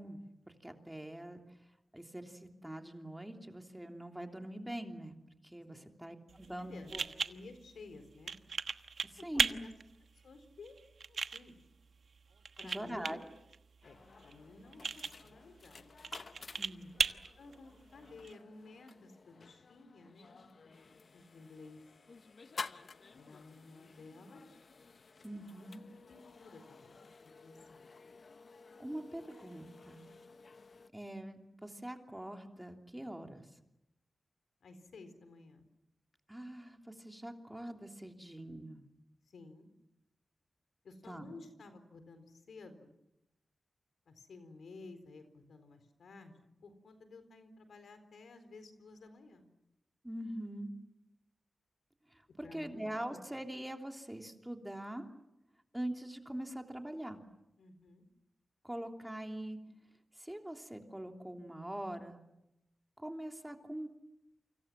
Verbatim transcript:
Porque até exercitar de noite, você não vai dormir bem, né, porque você tá Com dando certeza, calorias cheias, né. Eu Sim. conheço pessoas que, assim, Os pra mim horários. é, pra mim não funciona legal. Hum. Então, como eu te falei, eram metas que eu tinha, né, os inglês Os vegetais, né. era uma delas, e a Uhum. leitura também, começar. Uma pergunta, eh, você acorda que horas? Às seis da manhã. Ah, você já acorda cedinho. Sim. Eu só Tá. não estava acordando cedo, passei um mês aí acordando mais tarde, por conta de eu estar indo trabalhar até às vezes duas da manhã. Uhum. E pra Porque o mim ideal seria você estudar antes de começar a trabalhar. Uhum. Colocar aí se você colocou uma hora, começar com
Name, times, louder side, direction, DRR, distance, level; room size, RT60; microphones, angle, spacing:
voice 1, 0.0-1.4 1.9-5.2 5.4-7.0 9.1-9.6 12.6-13.2 16.6-16.9 25.2-25.8 28.8-30.1 30.9-33.5 36.3-38.8 41.1-41.3 50.0-50.7 52.1-55.0 55.7-57.2 58.6-59.6 60.2-62.2 63.0-63.9, right 1 dB, 10° right, 4 dB, 3.1 m, -43 dB
sound 1, 6.3-18.3, right 5 dB, 70° right, 1.2 m, -39 dB
voice 2, 6.6-8.3 9.2-9.7 10.2-10.8 11.1-11.6 12.6-13.2 13.8-15.9 17.4-21.8 23.1-24.6 25.3-25.4 26.1-27.0 27.2-27.9 34.6-35.7 39.3-39.7 40.8-42.9 44.1-49.5 52.4-53.2 57.6-58.1, left 3 dB, 90° left, 10 dB, 4.1 m, -54 dB
sound 2, 13.8-30.9, left 4 dB, 55° left, 1.0 m, -52 dB
29.0 x 26.0 x 7.6 m, 0.88 s
wide cardioid pair, 85°, 0 cm